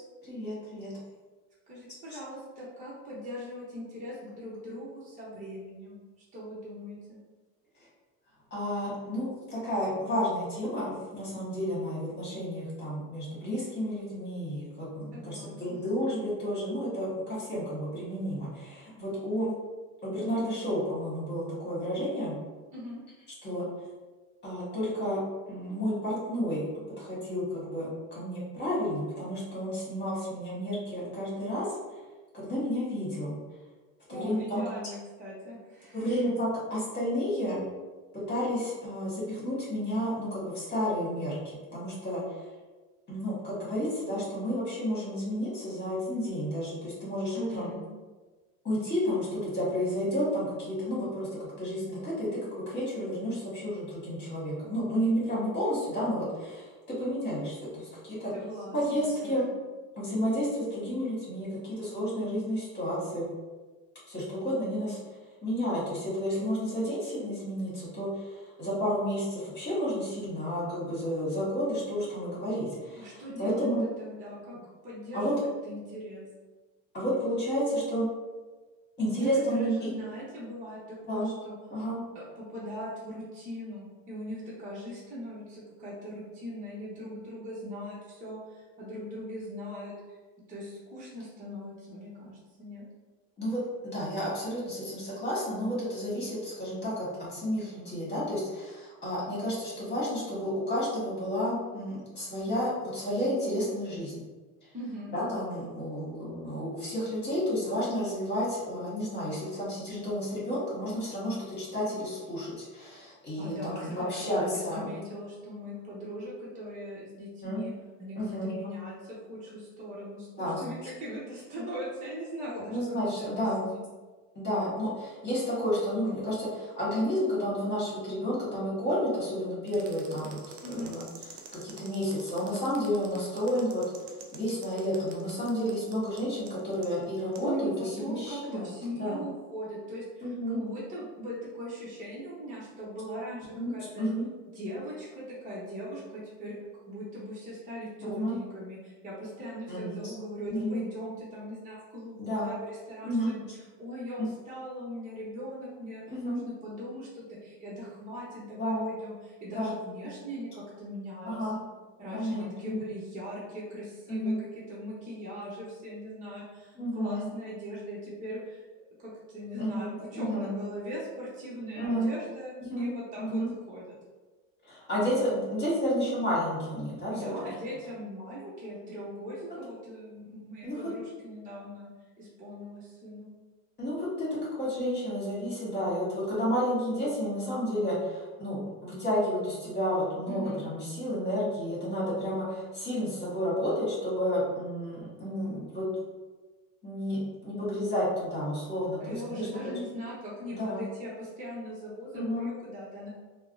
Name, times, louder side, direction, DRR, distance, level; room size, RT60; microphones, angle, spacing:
voice 1, 0.2-0.9 8.5-19.5 20.0-22.4 23.4-23.7 24.4-25.2 25.5-26.6 27.0-31.7 32.3-33.3 34.1-34.6 35.9-37.6 38.1-42.2 43.1-47.7 48.6-58.3 58.7-59.5 60.0-63.2 64.1-65.0 65.4-73.8 75.1-75.3 76.9-78.1 79.0-79.9 81.1-81.3 81.7-82.0 93.4-104.1 105.1-114.9 117.4-117.6 118.2-118.6 120.4-120.6 122.7-123.6 124.3-131.0 131.5-133.8 134.3-138.6 139.0-139.2 140.2-140.6 143.6-144.3 148.0-148.3 149.7-150.1 150.6-150.8 152.2-152.5 153.0-153.4 154.2-154.3 156.1-156.4 158.5-158.9 159.5-159.7 161.2-161.6 162.1-162.8 164.1-164.4 166.7-167.3 169.6-170.5 171.7-172.1 172.7-173.5 174.7-177.1 180.6-180.8 183.8-195.9 196.8-199.5 200.5-200.8 202.1-202.5, equal, 25° left, -7 dB, 1.5 m, -31 dB
voice 2, 1.7-6.0 6.3-7.2 15.1-15.8 22.7-23.0 34.1-36.0 47.3-47.8 58.3-59.5 73.0-73.7 74.0-74.6 74.8-76.2 79.1-81.6 82.1-90.2 90.5-92.8 104.7-105.2 113.4-117.7 118.0-123.8 130.6-130.9 137.4-140.2 140.5-144.1 144.5-146.5 146.9-153.5 153.8-161.6 162.0-168.6 169.0-173.4 173.7-173.9 177.1-181.9 182.2-183.3 190.3-190.7 199.0-203.1, equal, 20° right, -7 dB, 0.8 m, -40 dB
sound 1, 129.7-137.5, right 7 dB, 70° right, 0.6 m, -49 dB
3.4 x 2.1 x 2.5 m, 1.3 s
cardioid pair, 135°, 39 cm